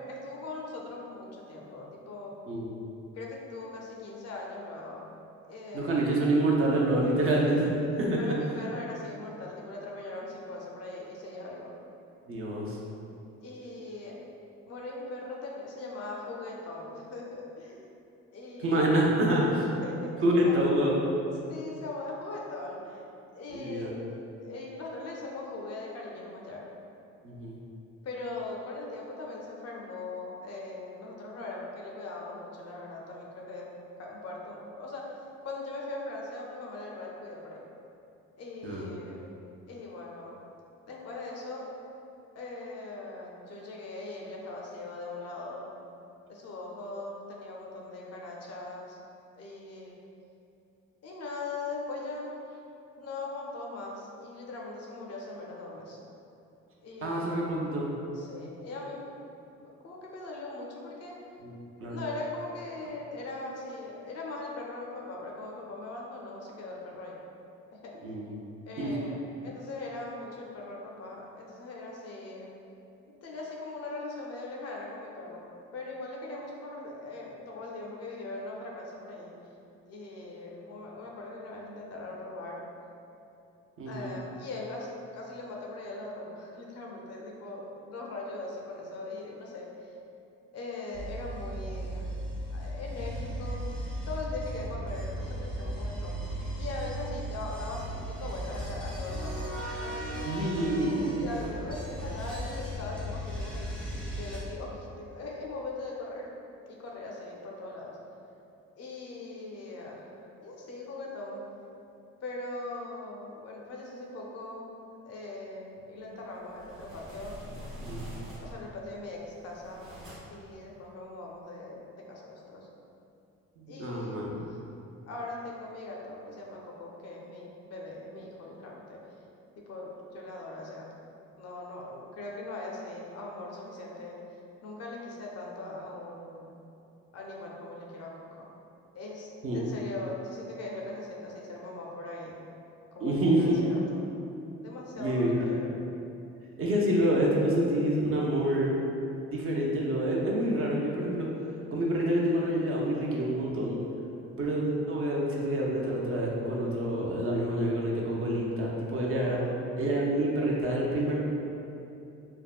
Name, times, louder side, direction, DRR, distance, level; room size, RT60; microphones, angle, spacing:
voice 1, 0.0-2.4 3.1-5.1 5.5-6.2 7.4-7.6 8.2-11.7 13.4-14.2 14.7-17.9 18.3-18.9 19.8-20.8 21.5-23.0 23.3-26.7 28.0-33.7 34.0-35.2 35.4-37.6 38.4-39.2 39.7-40.4 40.9-41.7 42.3-45.7 46.3-49.0 49.3-50.0 51.0-52.4 53.0-56.0 56.8-57.5 58.1-59.3 59.8-61.2 61.8-67.2 67.8-68.1 68.7-72.5 73.1-75.5 75.7-79.3 79.9-82.6 83.9-89.9 90.5-92.0 92.5-93.7 94.0-96.2 96.6-99.4 99.8-103.7 104.2-106.3 106.7-108.0 108.8-111.5 112.2-114.7 115.1-117.4 118.4-119.9 120.3-122.7 123.7-124.4 125.1-129.0 129.6-130.9 131.4-134.2 134.6-136.6 137.1-138.5 138.9-142.4 142.9-144.1 144.6-145.7 159.2-160.0, left 2 dB, 55° left, -2 dB, 0.5 m, -40 dB
voice 2, 5.7-7.7 8.0-8.3 12.3-12.8 18.6-19.7 20.2-21.0 23.5-23.9 27.2-27.6 38.6-38.9 57.0-57.9 61.4-61.5 61.8-62.0 68.0-68.3 68.8-68.9 83.8-84.2 100.2-101.1 117.8-118.1 123.6-124.5 139.4-139.7 143.0-143.7 145.0-145.5 146.6-148.7 149.3-151.3 151.7-153.8 154.4-159.4 159.8-161.2, right 1 dB, 45° right, -3 dB, 0.5 m, -27 dB
sound 1, 90.9-104.4, equal, 5° left, 0.5 m, -36 dB
sound 2, 116.3-118.8 119.3-120.5, right 1 dB, 85° right, 1.1 m, -44 dB
3.4 x 2.0 x 2.3 m, 2.8 s
cardioid pair, 90°, 30 cm